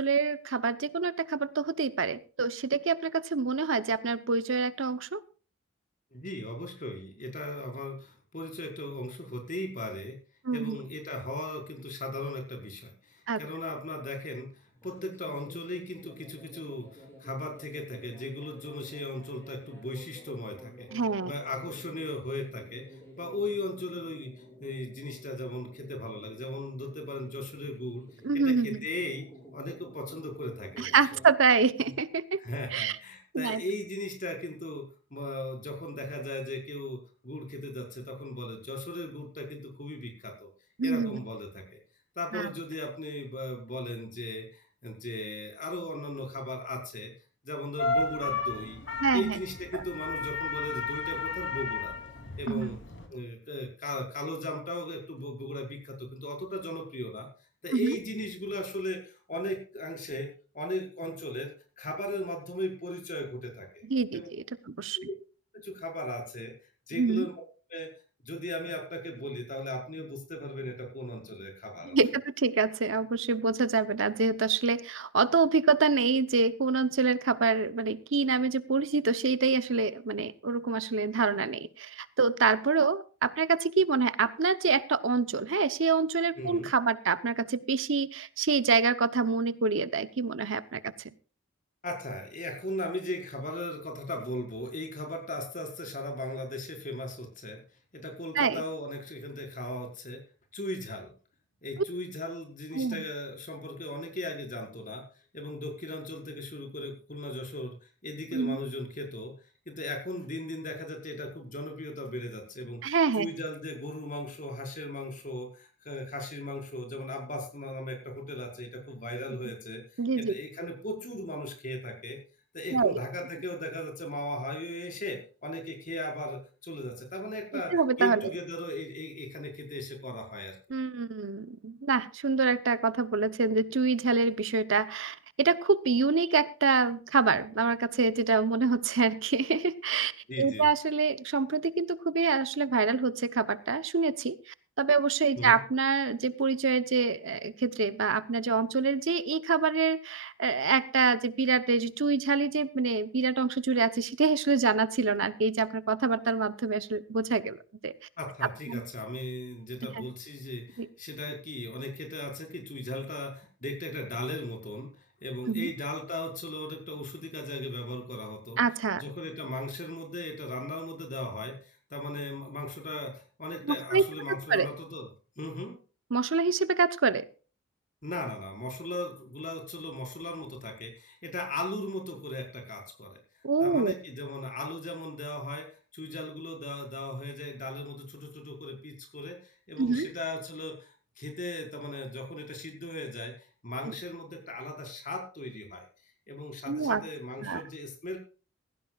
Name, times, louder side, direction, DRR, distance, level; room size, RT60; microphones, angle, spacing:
voice 1, 0.0-5.2 10.4-10.8 13.3-13.4 20.9-21.3 28.2-28.8 30.8-32.4 32.7-32.9 33.3-33.6 40.8-41.2 42.3-42.5 49.0-49.4 49.7-49.8 52.5-52.8 57.7-58.0 63.8-65.0 67.0-67.3 71.9-90.9 98.4-98.6 102.7-103.0 108.3-108.6 112.8-113.3 120.0-120.3 122.7-123.0 127.7-128.3 130.7-140.1 140.4-144.4 144.8-157.6 157.8-157.9 158.7-158.8 159.9-160.1 160.8-160.9 165.5-165.7 168.6-169.0 173.7-174.0 174.5-174.7 176.1-177.3 183.4-183.9 189.8-190.1 196.7-197.0 197.4-197.6, right 4 dB, 85° right, 15 dB, 0.9 m, -26 dB
voice 2, 6.1-10.2 10.5-20.9 21.2-28.1 28.3-29.3 29.5-31.0 31.8-31.9 32.4-34.8 35.1-40.5 40.8-41.8 42.1-47.1 47.4-48.8 49.1-51.9 52.4-52.8 53.1-57.3 57.6-60.3 60.5-63.8 64.1-64.3 64.9-65.1 65.5-66.5 66.9-67.3 67.7-67.9 68.2-72.0 86.4-86.7 91.8-97.6 97.9-100.2 100.5-101.1 101.6-105.0 105.3-109.3 109.6-122.2 122.5-127.7 128.0-130.6 140.3-140.7 145.4-145.6 158.2-168.6 169.0-175.1 175.4-175.8 178.0-183.2 183.6-185.7 185.9-195.8 196.3-198.2, left 1 dB, 40° left, 4 dB, 5.1 m, -37 dB
sound 1, 14.7-31.3, equal, 10° left, 7.7 m, -51 dB
paddock sounds, 47.8-53.1, left 3 dB, 65° left, 3.2 m, -33 dB
17.5 x 15.5 x 2.4 m, 0.36 s
head